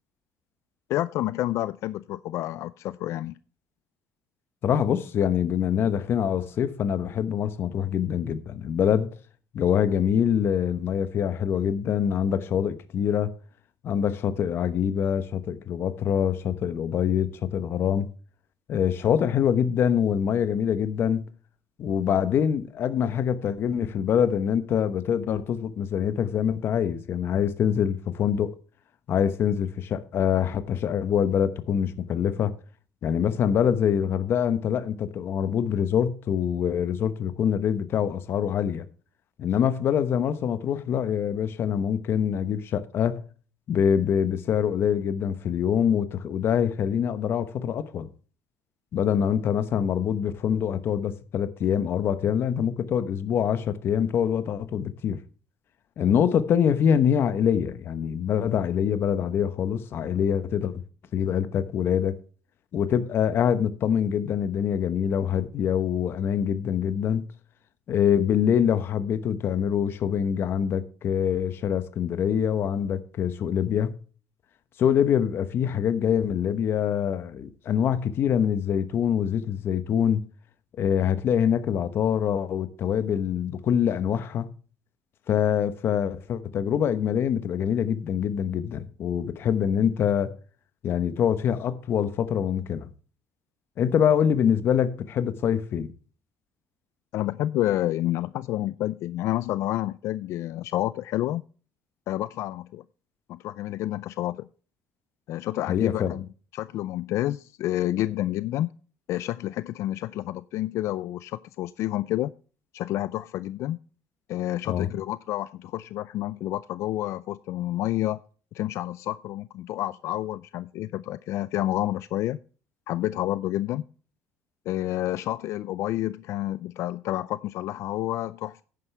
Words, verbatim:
ايه اكتر مكان بقى بتحب تروحه بقى او تسافره يعني؟ صراحة بص، يعني بما اننا داخلين على الصيف فانا بحب مرسى مطروح جدا جدا. البلد جواها جميل، المية فيها حلوة جدا، عندك شواطئ كتيرة. عندك شاطئ عجيبة، شاطئ كليوباترا، شاطئ الأبيض، شاطئ الغرام. آه، الشواطئ حلوة جدا والمية جميلة جدا. وبعدين أجمل حاجة بتعجبني في البلد إن أنت بتقدر تظبط ميزانيتك زي ما أنت عايز. يعني عايز تنزل في فندق، عايز تنزل في شقة، حتى شقة جوه البلد تكون مش مكلفة. يعني مثلا بلد زي الغردقة، أنت لا أنت بتبقى مربوط بريزورت، وريزورت بيكون الريت بتاعه أسعاره عالية. إنما في بلد زي مرسى مطروح لا يا باشا، أنا ممكن أجيب شقة ب- ب- بسعر قليل جدا في اليوم، وتخ- وده هيخليني أقدر أقعد فترة أطول. بدل ما انت مثلا مربوط بفندق هتقعد بس ثلاث ايام او اربع ايام، لا انت ممكن تقعد اسبوع، عشر ايام، تقعد وقت اطول بكتير. النقطة التانية فيها ان هي عائلية، يعني بلد عائلية، بلد عادية خالص عائلية، تقدر تجيب عيلتك ولادك وتبقى قاعد مطمن جدا. الدنيا جميلة وهادية وامان جدا جدا. آه، بالليل لو حبيتوا تعملوا شوبينج، عندك آه، شارع اسكندرية، وعندك آه، سوق ليبيا. سوق ليبيا بيبقى فيه حاجات جاية من ليبيا، أنواع كتيرة من الزيتون وزيت الزيتون. آه، هتلاقي هناك العطارة والتوابل بكل أنواعها. ف... ف... فتجربة إجماليا بتبقى جميلة جدا جدا جدا، وبتحب إن أنت يعني تقعد فيها أطول فترة ممكنة. أنت بقى قول لي بالنسبة لك بتحب تصيف فين؟ انا بحب يعني على حسب انا محتاج ايه. يعني انا مثلا لو انا محتاج شواطئ حلوه، آه، بطلع على مطروح. مطروح جميله جدا كشواطئ. آه، شاطئ حقيقة عجيبه فعلا. كان شكله ممتاز آه، جدا جدا. آه، شكل حته ان شكل هضبتين كده والشط في وسطيهم كده، شكلها تحفه جدا. آه، شاطئ اه. كليوباترا، وعشان تخش بقى حمام كليوباترا جوه في وسط الميه وتمشي على الصخر وممكن تقع وتتعور مش عارف ايه، فبتبقى كده فيها مغامره شويه. حبيتها برضو جدا. آه، شاطئ الأبيض كان بتاع تبع القوات المسلحة، هو تحفة.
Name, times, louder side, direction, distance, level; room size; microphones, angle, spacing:
voice 1, 0.9-3.4 97.1-101.4 102.1-102.8 103.3-104.5 105.3-108.7 109.1-112.3 112.7-113.8 114.3-118.2 118.5-122.4 122.9-123.8 124.7-128.6, left 14 dB, 60° left, 0.4 m, -29 dB
voice 2, 4.6-9.1 9.5-13.3 13.8-18.1 18.7-21.2 21.8-28.5 29.1-32.5 33.0-38.8 39.4-43.2 43.7-48.1 48.9-55.2 56.0-60.7 61.1-62.2 62.7-67.3 67.9-73.9 74.8-80.2 80.8-84.5 85.3-90.3 90.8-92.9 93.8-95.9 105.7-106.1 114.6-114.9, left 8 dB, 45° left, 1.0 m, -25 dB
10.5 x 9.9 x 3.3 m
cardioid pair, 145°, 6 cm